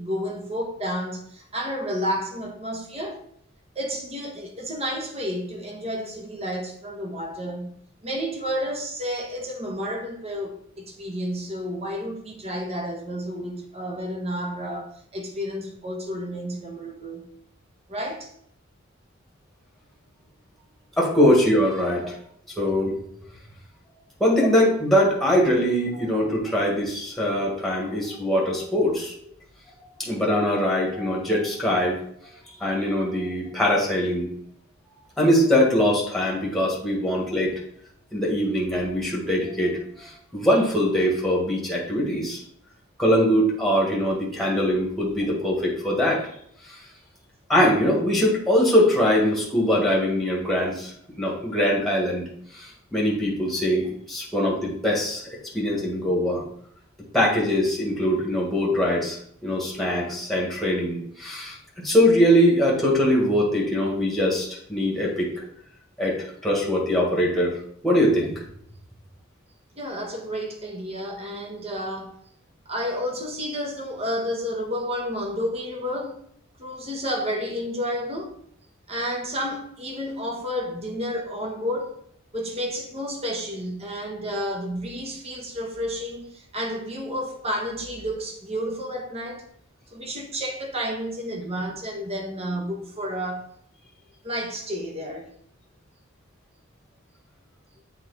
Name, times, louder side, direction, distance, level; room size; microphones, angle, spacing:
voice 1, 0.0-3.2 3.7-17.3 17.9-18.3 23.2-23.3 25.9-26.2 31.7-31.8 69.7-72.2 72.7-76.2 76.6-78.3 78.9-82.0 82.3-89.4 89.9-93.5 94.2-95.3, equal, 30° right, 1.3 m, -31 dB
voice 2, 21.0-22.0 22.6-23.0 24.2-29.1 30.0-32.0 32.6-34.3 35.2-37.6 38.1-42.4 43.0-46.3 46.7-46.8 47.5-50.9 51.2-52.3 52.5-55.2 55.5-56.4 57.1-59.2 59.4-61.6 61.8-65.3 66.0-67.5 67.8-68.3, equal, ahead, 1.7 m, -22 dB
7.8 x 3.7 x 4.0 m
head